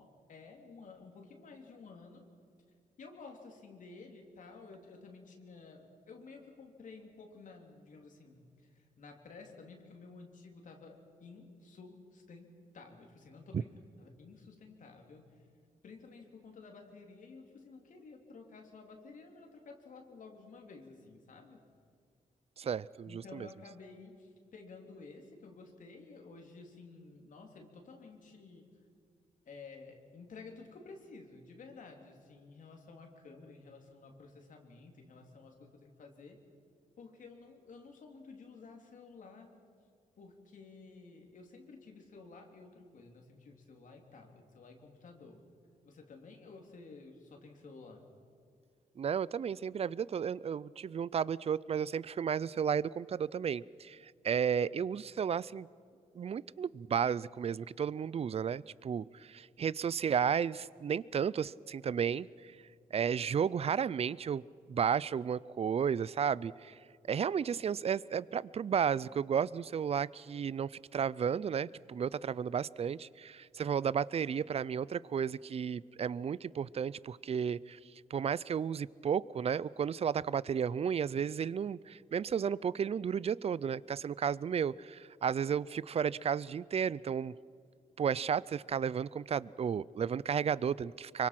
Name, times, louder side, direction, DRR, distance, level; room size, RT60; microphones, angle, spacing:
voice 1, 0.0-2.3 3.0-15.4 15.8-21.6 23.0-28.7 29.4-36.4 37.0-39.6 40.2-45.4 45.8-48.1, left 4 dB, 70° left, 2 dB, 3.2 m, -53 dB
voice 2, 22.6-23.5 49.0-55.7 56.2-62.5 62.9-64.4 64.7-66.8 67.1-77.8 78.1-87.3 88.0-91.3, right 7 dB, 45° right, 21 dB, 0.5 m, -33 dB
25.0 x 24.0 x 6.0 m, 2.3 s
cardioid pair, 85°, 14 cm